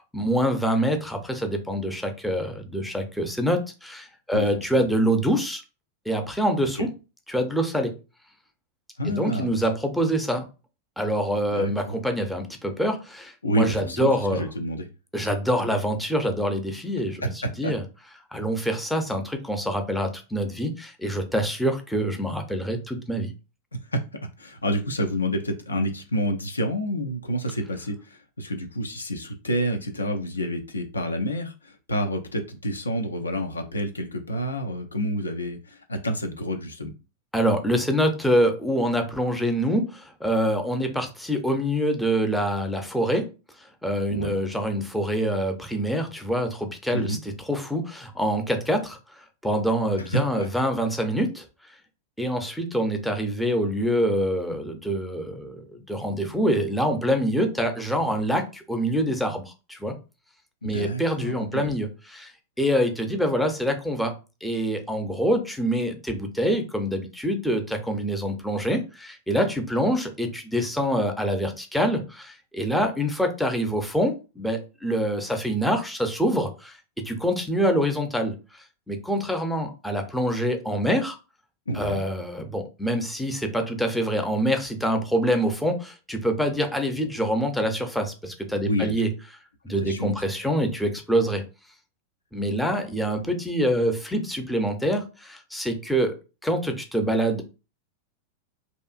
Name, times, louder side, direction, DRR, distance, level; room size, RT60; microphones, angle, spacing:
voice 1, 0.0-5.6 6.1-6.9 7.3-7.9 9.1-10.5 11.0-14.4 15.1-17.8 18.3-23.3 37.3-43.3 43.6-47.2 47.5-51.5 52.2-55.6 55.9-59.9 60.6-62.3 62.6-64.1 64.4-76.8 77.0-81.2 81.7-89.1 89.6-91.4 92.3-96.1 96.4-97.4, equal, ahead, 5 dB, 0.5 m, -25 dB
voice 2, 9.0-9.6 11.5-12.0 13.4-14.9 17.2-17.7 23.7-24.0 24.4-36.9 44.1-44.3 46.9-47.2 50.0-50.5 60.6-61.7 81.7-82.0 88.6-88.9 89.8-90.2, equal, 75° left, 5 dB, 0.4 m, -29 dB
2.7 x 2.4 x 2.4 m, 0.31 s
figure-of-eight pair, 90°, 0 cm